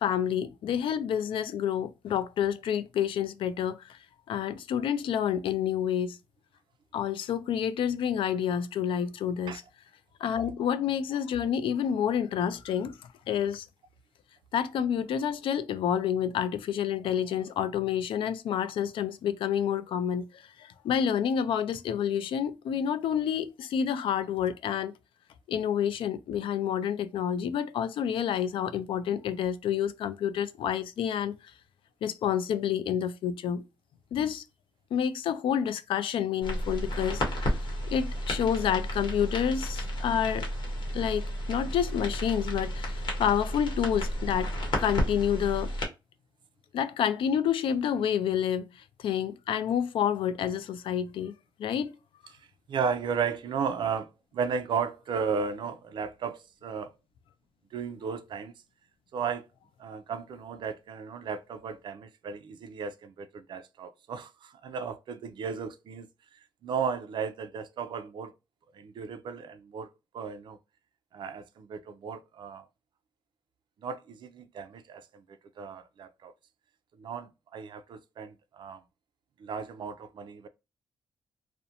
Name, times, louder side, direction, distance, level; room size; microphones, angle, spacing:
voice 1, 0.0-4.0 4.3-6.2 6.9-9.6 10.2-13.7 14.5-24.9 25.5-31.5 32.0-33.6 34.1-34.4 34.9-37.6 37.8-40.5 40.9-44.5 44.8-45.7 46.7-51.3 51.6-51.9, left 9 dB, 80° left, 0.3 m, -29 dB
sound 1, 36.4-45.9, equal, 65° left, 0.9 m, -32 dB
voice 2, 52.3-56.9 57.7-58.5 59.1-59.5 59.8-68.3 68.7-69.9 70.1-70.6 71.1-72.7 73.8-75.2 75.6-76.3 76.9-78.8 79.4-80.5, right 6 dB, 60° right, 0.4 m, -35 dB
2.5 x 2.1 x 2.7 m
cardioid pair, 115°, 9 cm